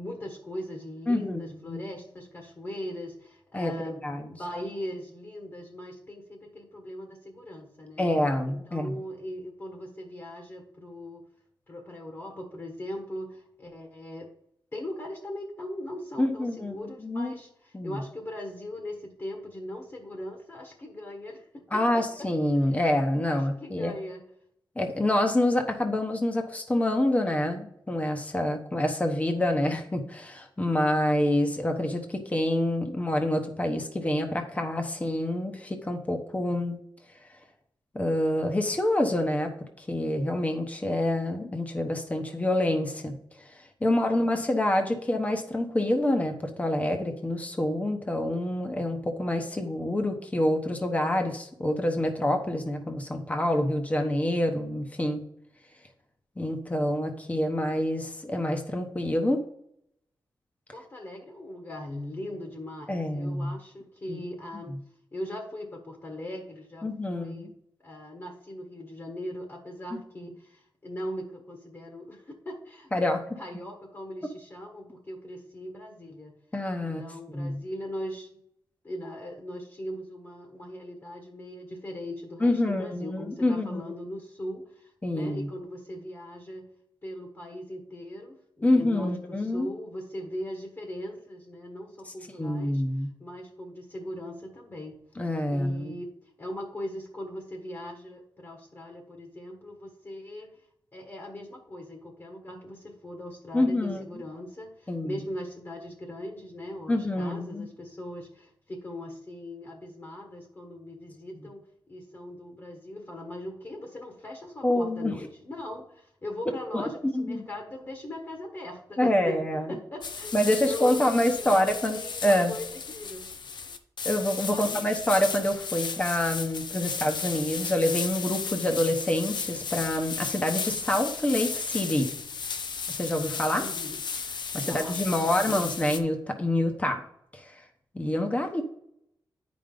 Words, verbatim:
muitas coisas lindas, uhum. florestas, cachoeiras, é uh, baías lindas, mas tem sempre aquele problema da segurança, né? É, então, é. E, quando você viaja para a Europa, por exemplo, é, tem lugares também que não, não são uhum. tão seguros, mas uhum. eu acho que o Brasil, nesse tempo de não segurança, acho que ganha. Ah, sim, é, não. Acho que ganha. É, nós nos, acabamos nos acostumando, né, com essa, com essa vida, né? Mas eu acredito que quem mora em outro país que venha para cá, assim, fica um pouco uh, receoso, né? Porque realmente é, a gente vê bastante violência. Eu moro numa cidade que é mais tranquila, né? Porto Alegre, aqui no sul, então é um pouco mais seguro que outros lugares, outras metrópoles, né? Como São Paulo, Rio de Janeiro, enfim. Então aqui é mais, é mais tranquilo. Porto Alegre é um lugar lindo demais. É. Eu acho que ah, eu já fui para Porto Alegre, já uhum. fui, ah, nasci no Rio de Janeiro, apesar que não me considero carioca. carioca, como eles te chamam, porque eu cresci em Brasília. Ah, então, sim. Brasília, nós, nós tínhamos uma, uma realidade meio diferente do resto uhum. do Brasil, como você está uhum. falando no sul, né? E quando você viaja pelo país inteiro, uhum. do norte para o sul, você vê as diferenças, né? Não só culturais, sim. mas como de segurança também. É. E é uma coisa que quando você viaja para a Austrália, por exemplo, você... É a mesma coisa, em qualquer lugar que você for da Austrália uhum. tem segurança, sim. mesmo nas cidades grandes, né? Ou as uhum. casas, as pessoas ficam assim, abismadas quando me visitam e são do Brasil e falam, mas o quê? Você não fecha a sua oh. porta à noite? Não, eu vou para a loja, para o supermercado, eu deixo minha casa aberta. É, mas deixa eu te contar uma história. Quando, é, eu vou, vou contar uma história quando eu fui para os Estados Unidos. Eu levei um grupo de adolescentes para a cidade de Salt Lake City. Você já ouviu falar? Uma cidade de Mormons, né, em Utah. Em Utah. E é um lugar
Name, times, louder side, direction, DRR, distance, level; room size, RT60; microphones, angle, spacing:
voice 1, 0.0-8.1 8.5-11.2 11.7-14.3 14.7-22.3 22.6-22.8 23.3-24.2 44.1-44.2 60.7-64.8 65.1-67.5 67.8-76.4 76.8-78.3 78.8-86.7 87.0-95.0 95.5-100.7 100.9-120.4 120.6-121.0 121.4-121.7 121.9-123.3 124.5-124.8 133.6-134.0 134.6-135.7, left 1 dB, 35° left, 1 dB, 1.5 m, -40 dB
voice 2, 1.1-1.4 1.7-1.8 3.5-3.7 4.0-4.3 8.0-9.0 16.2-17.3 17.7-18.0 21.7-23.9 24.8-36.8 37.9-39.5 39.8-43.1 43.4-55.2 56.4-59.4 62.9-63.5 64.1-64.2 66.8-67.5 72.9-73.2 76.5-77.0 77.3-77.6 82.4-83.9 85.0-85.5 88.6-89.7 92.4-93.1 95.2-95.9 103.5-104.0 104.9-105.2 106.9-107.7 111.3-111.5 114.6-115.2 116.7-117.4 119.0-119.7 120.3-122.5 124.0-132.1 132.9-133.7 134.5-137.0 137.3-137.5 137.9-138.6, left 1 dB, 20° left, 4 dB, 1.0 m, -27 dB
sound 1, 120.0-136.0, left 5 dB, 70° left, 0.7 m, -34 dB
10.0 x 5.2 x 3.8 m, 0.74 s
wide cardioid pair, 100°, 8 cm